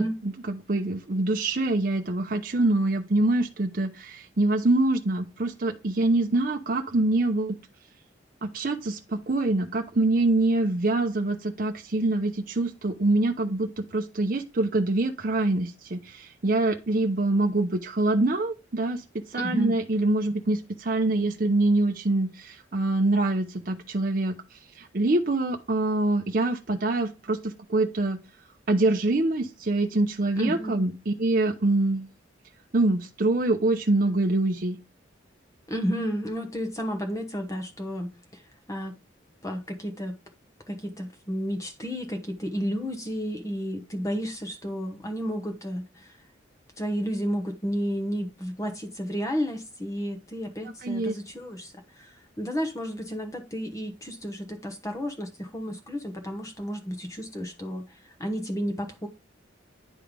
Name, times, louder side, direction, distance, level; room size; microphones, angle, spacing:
voice 1, 0.0-7.6 8.4-19.0 19.3-28.2 28.7-32.1 32.7-34.8 50.8-51.1, right 2 dB, 45° right, 0.7 m, -25 dB
voice 2, 19.4-19.7 30.4-30.8 35.7-38.4 38.7-39.0 39.4-40.2 40.7-46.2 46.8-59.1, equal, 15° left, 1.0 m, -32 dB
9.8 x 3.3 x 5.1 m
head